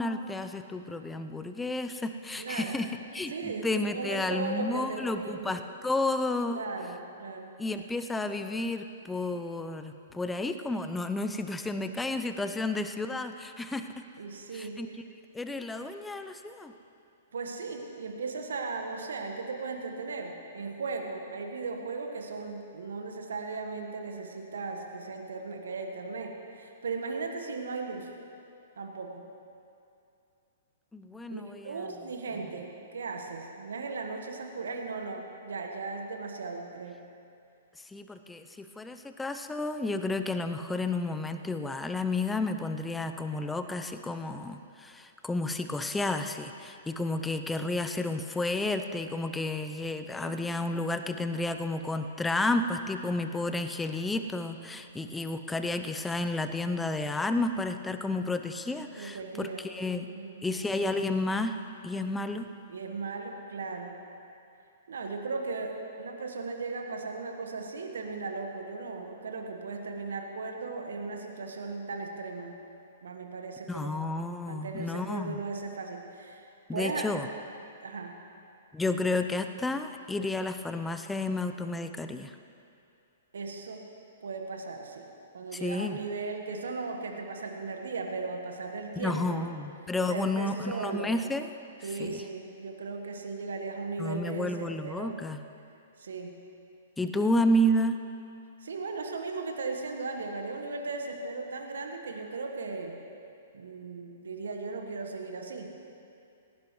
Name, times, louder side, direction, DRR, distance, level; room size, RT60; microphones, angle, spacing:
voice 1, 0.0-2.9 3.1-6.6 7.6-13.9 14.5-14.9 15.3-16.7 30.9-31.9 37.9-60.1 60.4-61.6 61.8-62.5 73.7-75.4 76.7-77.3 78.7-82.4 85.5-86.0 89.0-91.5 92.0-92.2 94.0-95.4 97.0-98.0, left 2 dB, 10° left, 8 dB, 0.6 m, -31 dB
voice 2, 2.4-2.7 3.3-3.7 3.9-5.5 6.5-7.5 14.2-14.8 17.3-28.1 28.8-29.2 31.3-37.0 50.2-50.3 58.9-59.6 60.0-60.4 62.7-63.9 64.9-72.6 73.0-74.0 74.5-77.1 77.8-78.1 83.3-83.8 84.2-85.1 85.3-89.4 90.1-91.2 91.8-95.2 96.0-96.3 98.6-103.0 103.5-105.7, right 4 dB, 70° right, 3 dB, 1.4 m, -37 dB
18.0 x 16.0 x 3.2 m, 2.6 s
figure-of-eight pair, 115°, 0 cm